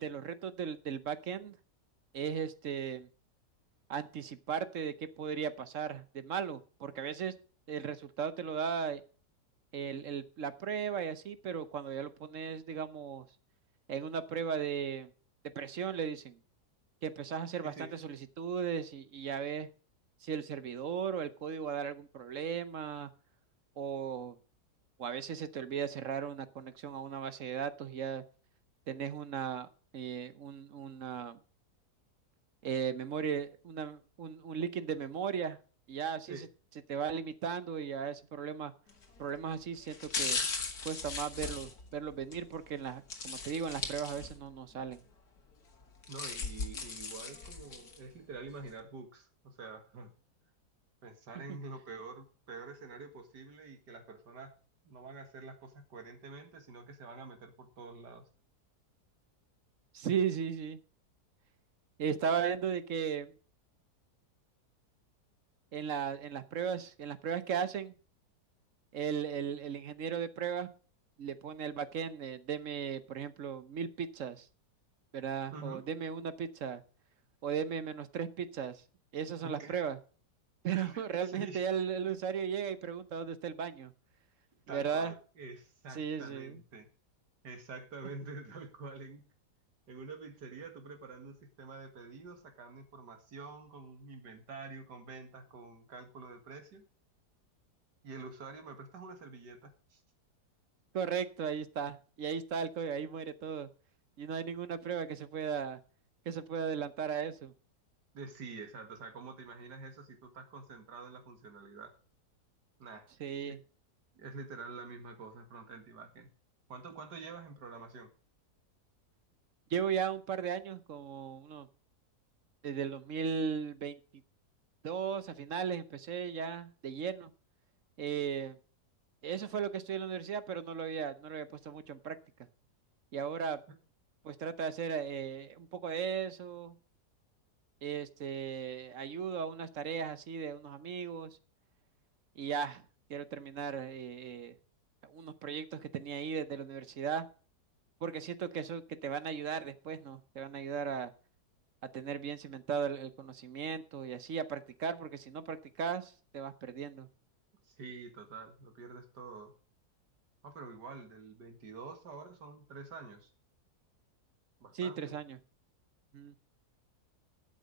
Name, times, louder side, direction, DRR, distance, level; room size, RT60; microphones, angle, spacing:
voice 1, 0.0-1.6 2.1-3.1 3.9-7.3 7.7-9.0 9.7-13.3 13.9-15.1 15.6-16.4 17.0-19.7 20.2-23.1 23.8-24.4 25.0-28.2 28.9-29.7 29.9-31.4 32.6-35.6 35.9-36.5 36.9-38.7 39.2-40.4 40.8-45.0 59.9-60.8 62.0-63.3 65.7-67.9 68.9-70.7 71.2-74.5 75.1-76.8 77.4-78.8 79.1-80.0 80.6-83.9 84.7-85.1 85.9-86.6 100.9-103.7 104.2-105.8 106.3-107.5 113.2-113.6 119.7-121.7 122.6-124.0 124.8-127.3 128.0-128.6 129.2-132.2 133.1-133.6 134.2-136.7 137.8-141.3 142.4-142.8 143.1-144.5 145.0-147.3 148.0-151.1 151.9-157.1 164.7-165.4 166.1-166.3, right 7 dB, 55° right, 13 dB, 1.1 m, -36 dB
voice 2, 17.6-17.9 36.3-36.4 46.1-50.1 51.0-54.5 54.9-58.2 75.5-75.8 79.4-79.9 80.7-81.6 84.7-86.9 87.4-89.2 89.9-96.8 98.0-100.0 108.1-111.9 112.8-113.1 113.4-113.6 114.2-116.3 116.7-118.1 133.7-133.8 157.6-159.5 160.4-163.3 164.6-165.1, right 4 dB, 80° right, 6 dB, 2.5 m, -47 dB
sound 1, 38.9-39.2 39.9-42.4 43.1-44.6 44.9-45.0 45.8-48.0 48.5-48.6, left 4 dB, 65° left, 2.4 m, -38 dB
12.0 x 7.6 x 5.4 m, 0.39 s
omnidirectional pair, 1.8 m